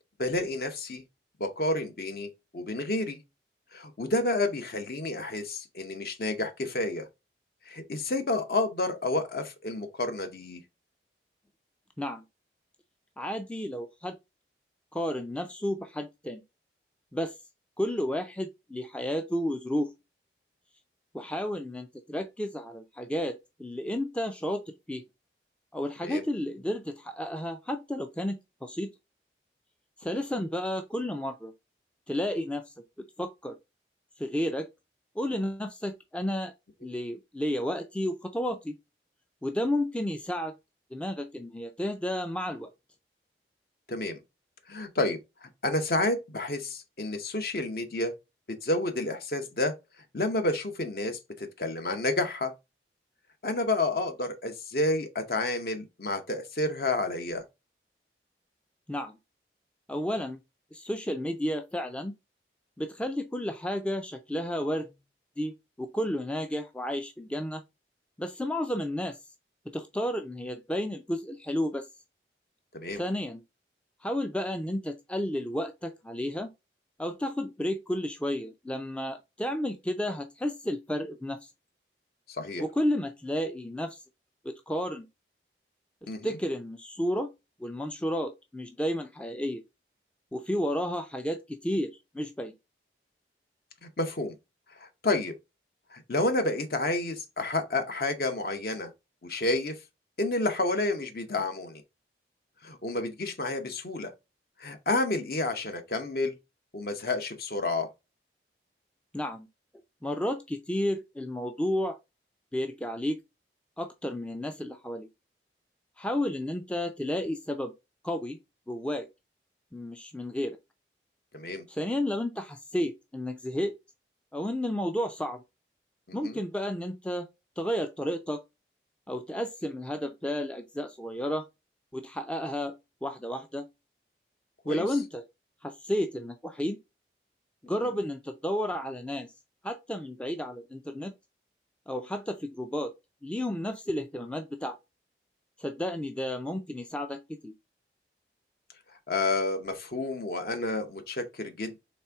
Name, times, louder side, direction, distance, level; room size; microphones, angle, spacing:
voice 1, 0.2-1.0 1.4-3.2 3.7-7.0 7.7-10.6 26.0-26.2 30.1-30.2 43.9-44.2 44.7-48.1 48.5-49.7 50.1-52.5 53.4-57.4 72.7-73.0 82.4-82.6 86.1-86.3 93.8-94.4 94.8-95.3 95.9-98.9 99.2-99.8 100.2-101.8 102.6-104.1 104.6-106.3 106.7-107.9 121.3-121.6 126.2-126.3 134.7-134.8 149.1-151.8, left 2 dB, 55° left, 0.8 m, -30 dB
voice 2, 13.2-14.2 14.9-16.4 17.1-17.3 17.8-19.9 21.1-25.0 25.7-28.9 30.0-31.5 32.1-32.7 33.2-33.6 34.2-34.7 35.2-36.5 36.8-38.7 39.4-40.5 40.9-42.7 58.9-59.2 59.9-60.4 60.7-62.1 62.8-64.9 65.4-67.6 68.2-69.2 69.7-71.9 73.0-73.4 74.0-76.5 77.0-81.5 82.6-84.0 84.4-85.1 86.2-87.3 87.6-89.6 90.3-92.5 109.1-109.5 110.0-112.0 112.5-113.2 113.8-115.1 116.0-117.7 118.0-118.4 118.7-119.1 119.7-120.6 121.7-123.7 124.3-125.4 126.1-127.3 127.6-128.4 129.1-131.5 131.9-132.8 133.0-133.7 134.7-135.2 135.6-136.8 137.6-139.3 139.6-141.1 141.9-142.9 143.2-144.8 145.6-147.5, equal, 5° left, 0.3 m, -32 dB
4.2 x 3.3 x 3.4 m
head